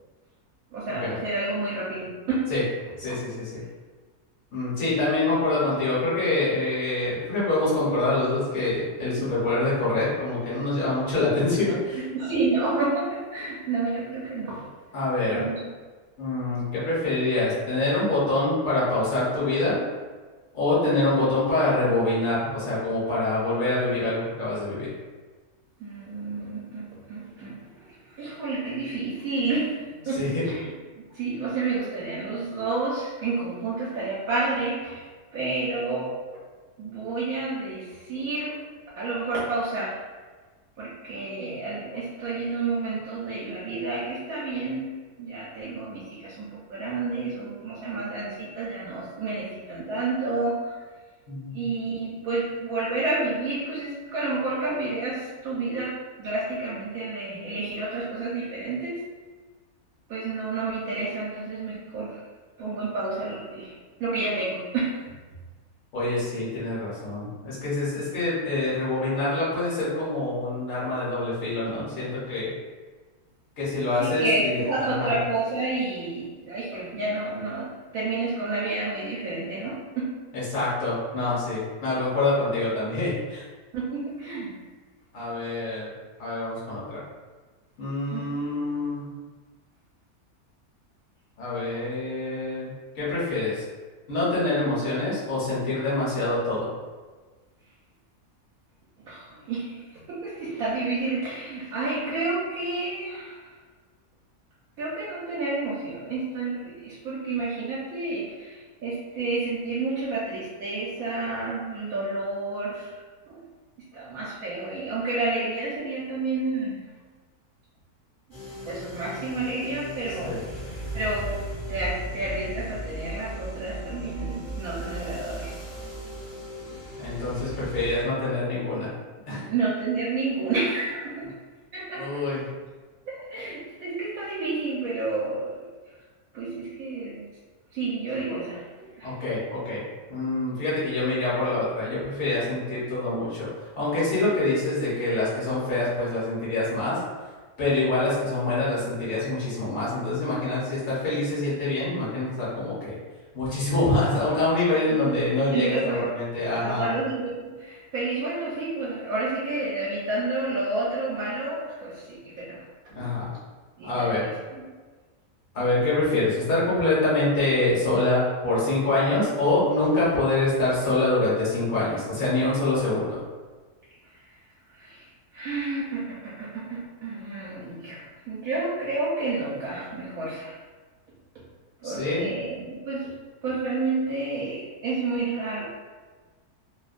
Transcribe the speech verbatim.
O sea, Ok. hacer algo muy rápido. Sí, sí, sí, sí, sí. Mm, sí, también concuerdo contigo. Creo que, eh, creo que podemos concordar los dos que el superpoder de correr como que no nos llama mucho la atención. Sí, no. No, yo creo que no. A ver, mm, ¿qué preferirías? ¿Tener un botón para pausar tu vida o tener un botón para rebobinar? O sea, como para volver a vivir algo que acabas de vivir. Mm, mm, mm, mm. Híjole, qué difícil. Sí, Sí, o sea, me gustarían los dos. En conjunto estaría padre. Pero voy a decir, a lo mejor pausar. Porque estoy en un momento de la vida que está bien. Ya tengo mis hijas un poco grandes, o no sé, más grandecitas, ya no me necesitan tanto. Y pues volver a vivir, pues es que a lo mejor cambiarías tu vida drásticamente de elegir otras cosas diferentes. Pues no, no me interesa, entonces mejor pongo en pausa lo que, lo que ya tengo. oye, sí, tienes razón. Es que, es, es que eh, rebobinarla puede ser como un arma de doble filo, ¿no? Siento que, que si lo Sí, haces, que eh, hagas otra ajá, cosa y, híjole, ya no, no, termines con una vida muy diferente, ¿no? exacto, no, sí, no, concuerdo contigo también. A ver, a ver, vamos con otra. Mm, a ver, ¿qué prefieres? ¿No tener emociones o sentir demasiado todo? Está difícil. Ay, creo que creo que no tener emociones tal vez, porque imagínate este sentir mucho la tristeza, el dolor, está más feo. Y aunque la alegría sería también pues máxima alegría, pero Sí. pero te, te arriesgas a tener las otras también no tan agradables. Entonces preferirías no tener ninguna. No tener ninguna. Uy, Es que está difícil, pero pues es que sí, yo digo esa. ok, ok. Mm, fíjate que yo me iría por la otra. Yo preferiría sentir todo mucho. Aunque sí lo que dices de que las que son feas, pues las sentirías más. Pero igual las que son buenas las sentirías muchísimo más. Entonces imagínate si estar feliz se siente bien, imagínate estar como que muchísimo más a un, a un nivel en donde no Sí, llegas pues, normalmente. lo Ajá. malo es feliz, bueno, sí, pues ahora sí que evitando lo otro malo, pues sí, pero Ajá. sí A estaría ver, eso. a ver, ¿qué prefieres? ¿Estar completamente sola por cinco años o nunca poder estar sola durante cinco años? O sea, ni un solo segundo. Yo creo que nunca, mejor, ¿Sí? porque pues, pues realmente es muy raro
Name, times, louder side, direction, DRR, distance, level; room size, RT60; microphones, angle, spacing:
voice 1, 0.7-2.5 9.2-9.3 11.9-14.7 15.3-15.6 25.8-36.1 36.8-38.5 39.0-40.0 40.8-44.9 45.2-50.8 51.5-59.0 60.1-62.2 62.6-63.7 64.0-65.0 74.0-80.1 83.7-84.5 88.1-88.3 99.0-103.5 104.8-113.4 113.9-116.8 118.7-120.4 120.7-121.3 121.7-125.5 129.3-131.3 131.7-132.2 133.1-135.7 136.3-137.3 137.7-139.1 154.9-155.0 155.5-156.1 156.4-162.7 163.8-164.6 174.7-180.6 181.8-183.1 183.4-185.6, right 3 dB, 70° right, -7 dB, 1.0 m, -30 dB
voice 2, 3.0-3.6 4.5-12.0 14.9-15.4 16.2-19.8 20.5-24.9 30.2-30.4 51.3-51.6 65.9-72.6 73.6-75.1 80.5-83.4 85.1-85.9 86.2-87.0 87.8-89.1 91.4-92.7 92.9-93.6 94.1-96.7 120.2-120.4 127.0-128.9 129.3-129.5 131.9-132.4 139.0-139.8 140.1-143.5 143.8-147.0 147.6-153.0 153.3-156.9 163.0-163.3 163.8-164.2 165.5-173.2 181.8-182.3, left 2 dB, 60° left, -8 dB, 1.2 m, -25 dB
sound 1, 118.3-128.0, right 1 dB, 20° left, 0.6 m, -37 dB
2.8 x 2.1 x 2.4 m, 1.4 s
omnidirectional pair, 1.6 m